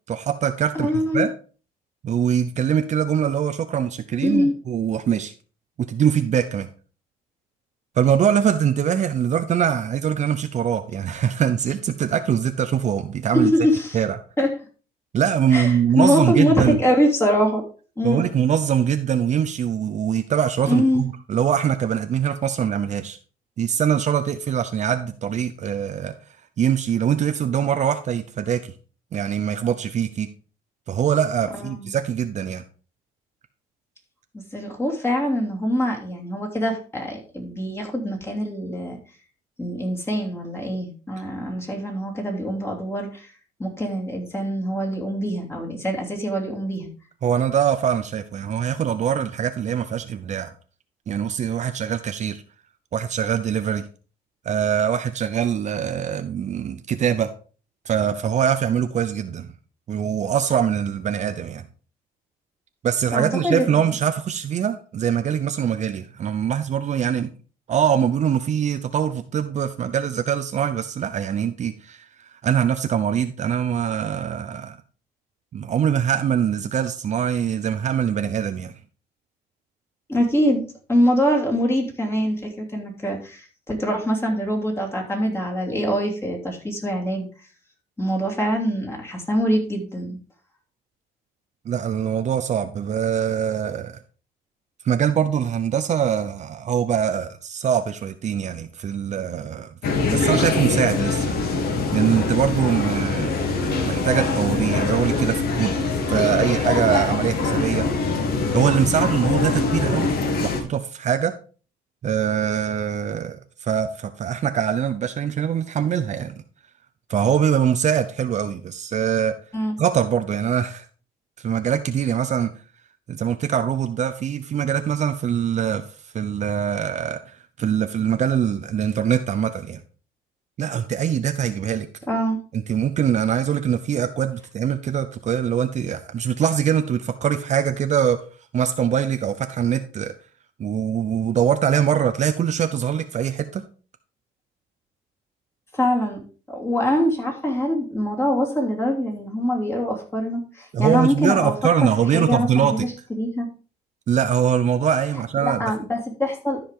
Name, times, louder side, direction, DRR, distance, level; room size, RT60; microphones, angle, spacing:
voice 1, 0.1-1.3 2.0-5.3 5.8-6.7 8.0-13.5 13.9-14.2 15.1-16.8 18.0-23.2 23.6-26.1 26.6-28.7 29.1-30.3 30.9-32.6 47.2-50.5 51.1-52.4 52.9-53.8 54.5-57.3 57.9-59.5 59.9-61.6 62.8-67.3 67.7-74.8 75.5-78.7 91.7-94.0 94.8-99.7 100.1-101.4 101.9-103.3 103.8-105.7 106.1-107.9 108.5-110.1 110.4-111.3 112.0-116.3 117.1-119.3 119.8-120.9 121.4-122.5 123.1-129.8 130.6-131.9 132.5-138.2 138.5-140.1 140.6-143.6 150.7-152.8 154.1-155.6, right 8 dB, 45° right, 9 dB, 0.7 m, -23 dB
voice 2, 0.7-1.3 4.2-4.6 13.3-14.0 14.4-14.5 15.5-17.6 18.0-18.2 20.7-21.1 31.5-31.9 34.3-39.0 39.6-43.3 43.6-46.9 63.1-63.9 80.1-80.6 80.9-87.3 88.0-90.2 106.1-106.3 119.5-119.7 132.1-132.4 145.7-146.2 146.5-151.5 151.8-153.5 155.4-156.6, equal, 15° left, 0 dB, 2.9 m, -23 dB
sound 1, 99.8-110.6, left 4 dB, 65° left, 1.8 m, -23 dB
13.0 x 5.0 x 3.7 m, 0.38 s
cardioid pair, 110°, 17 cm